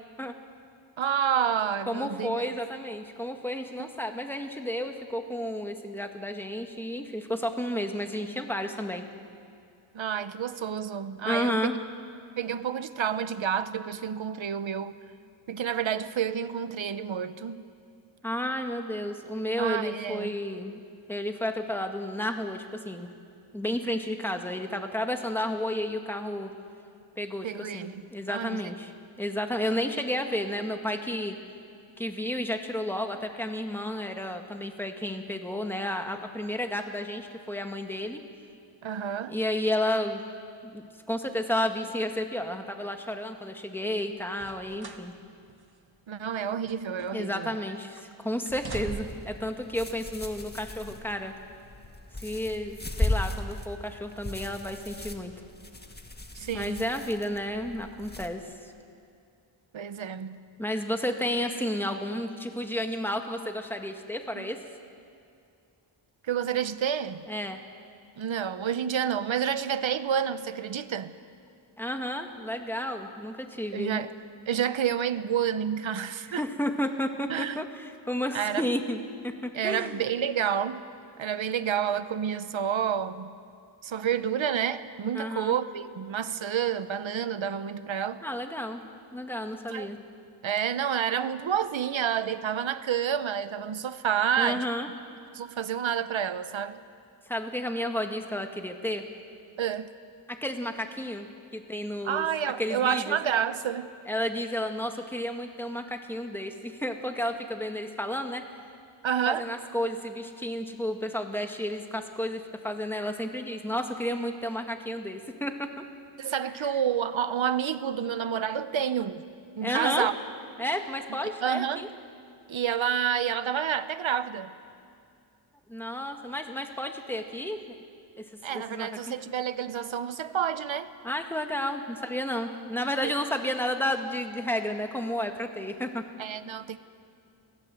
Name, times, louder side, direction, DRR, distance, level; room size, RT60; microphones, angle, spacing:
voice 1, 1.0-2.4 9.9-11.6 12.4-14.9 15.5-17.6 19.6-20.3 27.4-28.0 28.3-28.6 38.8-39.4 46.1-47.5 56.4-56.9 59.7-60.4 64.4-64.5 66.3-67.2 68.2-71.1 73.7-74.1 74.5-76.4 77.3-77.6 78.3-78.6 79.5-80.8 81.2-83.3 83.8-88.2 89.7-89.9 90.4-94.7 95.3-96.8 99.6-99.9 102.0-103.9 109.0-109.5 116.2-119.2 119.6-120.1 121.4-121.8 122.5-124.5 128.4-130.9 133.0-133.1 136.2-136.8, right 8 dB, 75° right, 13 dB, 0.8 m, -29 dB
voice 2, 1.9-9.1 11.3-11.7 18.2-20.8 21.1-23.1 23.5-26.5 27.2-28.9 29.2-31.4 32.0-38.2 39.3-40.2 40.6-45.1 47.1-51.3 52.2-55.3 56.5-58.7 60.6-64.6 67.3-67.6 71.8-74.1 76.3-80.0 85.1-85.6 88.2-88.8 89.1-90.0 94.4-94.9 97.3-99.0 100.3-101.3 101.5-102.3 102.6-103.2 104.1-108.4 109.3-115.8 116.6-116.8 119.6-120.1 120.6-121.9 125.7-127.6 128.2-129.2 131.0-136.0, left 1 dB, 5° left, 4 dB, 1.9 m, -32 dB
sound 1, 44.3-45.1 45.5-45.6 46.4-47.4 47.7-48.0 48.5-49.4 50.3-50.4, right 4 dB, 50° right, 1.6 m, -41 dB
sound 2, 48.5-58.3, left 1 dB, 20° left, 1.7 m, -36 dB
24.5 x 16.5 x 7.8 m, 2.4 s
wide cardioid pair, 60°, 47 cm